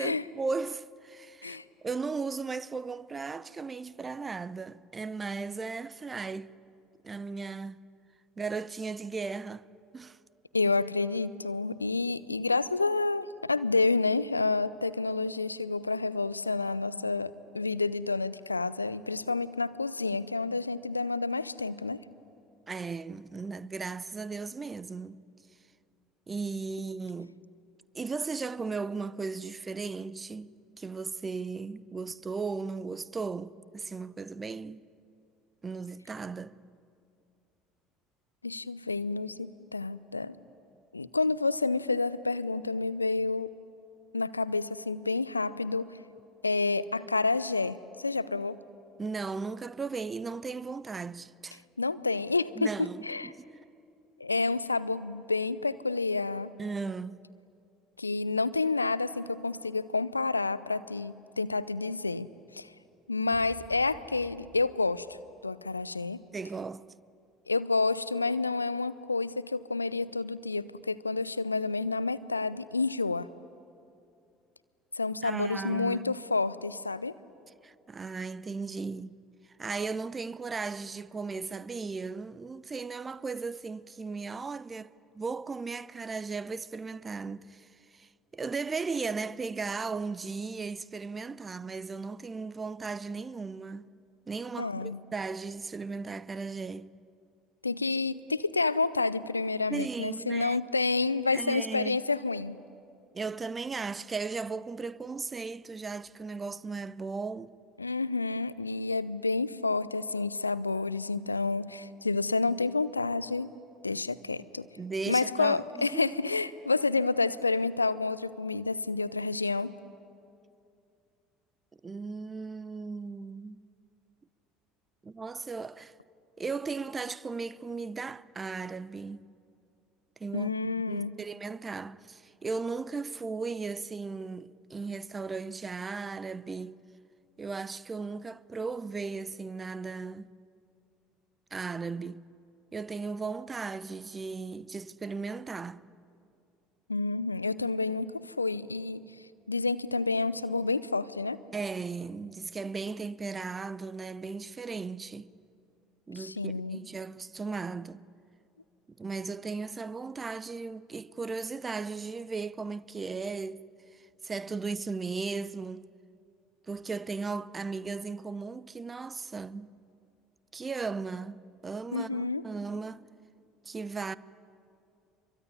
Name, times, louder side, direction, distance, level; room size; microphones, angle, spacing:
voice 1, 0.0-1.6 1.8-6.5 7.0-7.8 8.4-9.6 9.9-10.2 22.7-25.2 26.3-27.4 27.9-30.5 30.8-34.8 35.6-36.6 49.0-51.6 52.6-53.6 56.6-57.2 66.3-66.8 75.2-76.2 77.6-79.1 79.6-84.9 85.2-93.9 94.3-96.9 99.7-100.6 101.3-102.0 103.1-107.5 113.9-114.0 114.3-114.4 114.8-116.1 121.8-123.6 125.0-125.9 126.4-129.2 130.2-130.5 130.8-136.8 137.4-140.3 141.5-142.2 142.7-145.9 151.5-155.3 156.1-158.0 159.0-163.6 163.9-165.9 166.7-169.7 170.5-173.0 173.6-174.1, right 4 dB, 25° right, 0.8 m, -36 dB
voice 2, 10.5-22.0 38.4-40.3 40.9-43.5 44.1-46.0 46.4-48.6 51.8-52.7 53.0-53.3 54.2-56.5 58.0-62.3 62.5-62.7 63.1-65.1 65.4-66.2 67.5-73.3 74.9-77.1 94.6-95.0 97.6-102.6 107.8-113.5 113.8-114.7 115.1-119.7 130.3-131.2 146.9-149.1 149.5-151.4 156.1-156.8 171.9-172.5, left 3 dB, 85° left, 0.6 m, -29 dB
sound 1, 63.3-65.9, right 2 dB, 40° right, 3.0 m, -55 dB
25.5 x 23.0 x 9.9 m
figure-of-eight pair, 60°, 0 cm